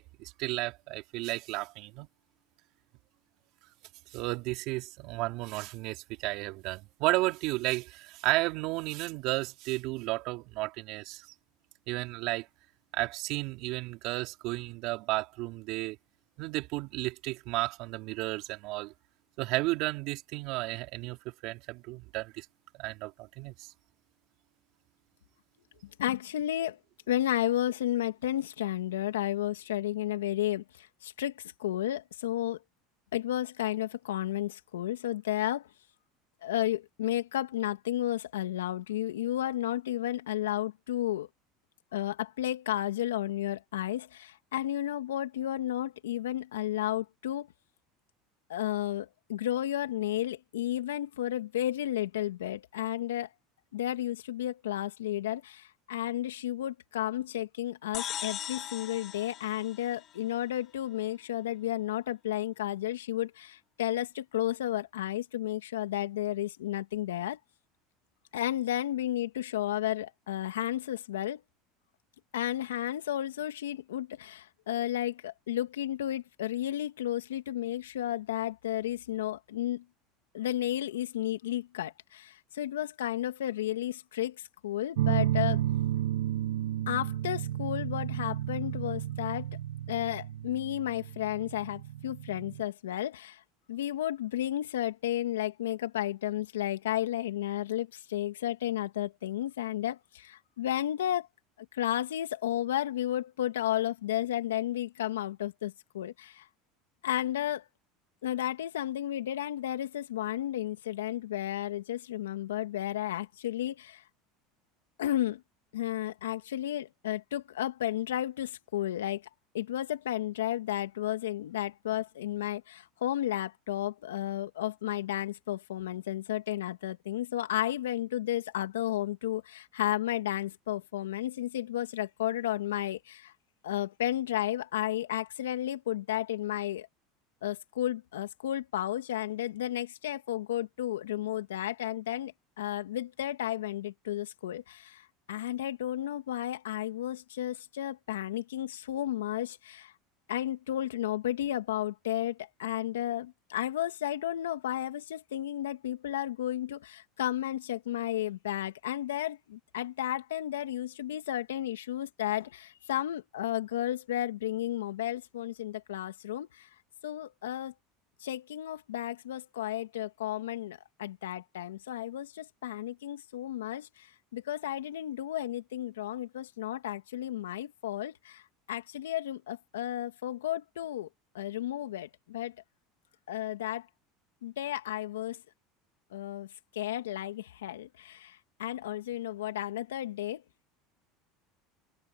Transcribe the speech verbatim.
still laugh. I feel like laughing, you know. So this is one more naughtiness which I have done. What about you? Like I have known, you know, girls they do lot of naughtiness. Even like I've seen even girls going in the bathroom. They, you know, they put lipstick marks on the mirrors and all. So have you done this thing, or a- any of your friends have do, done this kind of naughtiness? Actually, when I was in my tenth standard, I was studying in a very strict school. So it was kind of a convent school. So there, uh, makeup, nothing was allowed. You you are not even allowed to uh, apply kajal on your eyes. And you know what? You are not even allowed to uh, grow your nail even for a very little bit. And uh, there used to be a class leader, and she would come checking us every single day. And uh, in order to make sure that we are not applying kajal, she would tell us to close our eyes to make sure that there is nothing there. And then we need to show our uh, hands as well. And hands also, she would uh, like look into it really closely to make sure that there is no n- the nail is neatly cut. So it was kind of a really strict school. But uh, after school, what happened was that uh, me, my friends, I have few friends as well, we would bring certain like makeup items like eyeliner, lipstick, certain other things. And uh, when the class is over, we would put all of this and then we come out of the school. And uh, now that is something we did. And there is this one incident where I just remembered, where I actually uh, actually uh, took a pen drive to school. Like it was a pen drive that was in that was in my home laptop uh, of my dance performance and certain other things. So I went to this other home to have my dance performance. Since it was recorded on my uh, pen drive, I accidentally put that in my a school a school pouch. And the next day I forgot to remove that. And then uh, with that I went it to the school. And I don't know why I was just uh, panicking so much and told nobody about it. And uh, i was I don't know why I was just thinking that people are going to come and check my bag. And there, at that time, there used to be certain issues that some uh, girls were bringing mobile phones in the classroom. So uh, checking of bags was quite uh, common at that time. So I was just panicking so much because I didn't do anything wrong. It was not actually my fault. Actually, I rem- uh, uh, forgot to uh, remove it. But uh, that day I was uh, scared like hell. And also, you know what, another day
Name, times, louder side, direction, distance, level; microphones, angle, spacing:
voice 1, 0.0-2.1 4.1-11.3 11.9-12.5 12.9-16.0 16.4-18.9 19.4-21.2 21.4-22.5 22.8-23.7, right 21 dB, 65° right, 3.6 m, -33 dB
voice 2, 25.8-26.8 27.1-32.6 33.1-35.7 36.4-41.3 41.9-47.5 48.5-53.3 53.7-67.4 68.3-71.4 72.3-79.8 80.3-85.6 86.9-89.5 89.9-93.4 93.7-101.3 101.7-106.5 107.0-107.6 108.2-114.0 115.0-115.4 115.7-119.3 119.5-133.3 133.6-136.9 137.4-149.9 150.3-166.7 167.0-167.7 168.2-174.1 174.3-178.4 178.7-181.1 181.3-182.5 183.3-183.9 184.4-185.4 186.1-186.5 186.7-190.4, left 13 dB, 90° left, 2.5 m, -33 dB
sound 1, 57.9-60.5, left 11 dB, 45° left, 2.0 m, -39 dB
sound 2, 85.0-92.6, right 13 dB, 80° right, 2.0 m, -32 dB
hypercardioid pair, 95°, 0 cm